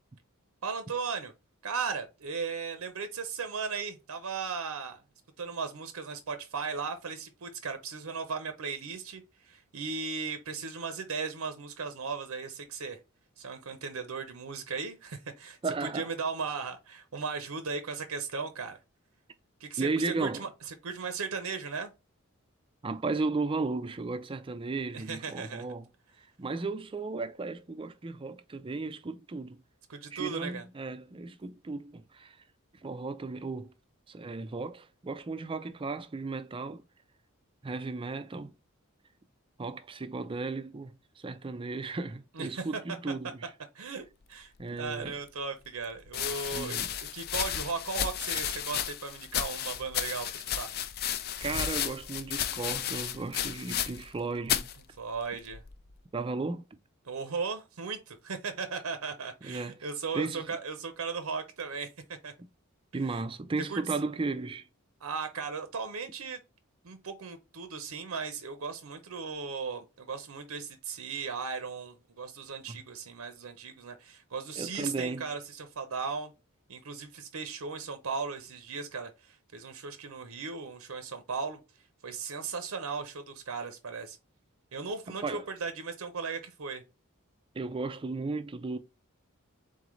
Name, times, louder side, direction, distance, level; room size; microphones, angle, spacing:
voice 1, 0.6-1.3 1.6-5.0 5.4-13.0 13.4-18.8 19.6-21.9 24.9-25.6 29.9-30.6 42.3-42.7 43.1-43.2 43.7-46.8 47.1-50.7 55.0-55.6 57.0-61.9 62.2-62.3 63.1-63.2 63.7-63.8 65.0-66.4 66.8-76.3 76.7-81.6 82.0-84.2 84.7-86.8, right 5 dB, 80° right, 0.7 m, -37 dB
voice 2, 15.6-16.1 19.8-20.5 22.8-25.9 26.2-29.6 30.1-32.4 32.8-33.7 34.1-36.8 37.6-38.5 39.6-43.5 44.6-45.1 46.5-46.9 51.4-54.7 56.1-56.6 59.4-59.8 60.1-60.5 62.9-64.7 72.7-72.8 74.6-75.3 85.2-85.5 87.5-88.8, right 3 dB, 25° right, 0.4 m, -35 dB
sound 1, 45.0-45.1 46.1-54.2 54.4-54.8 55.5-55.9, left 10 dB, 45° left, 0.4 m, -33 dB
3.8 x 3.8 x 3.1 m
head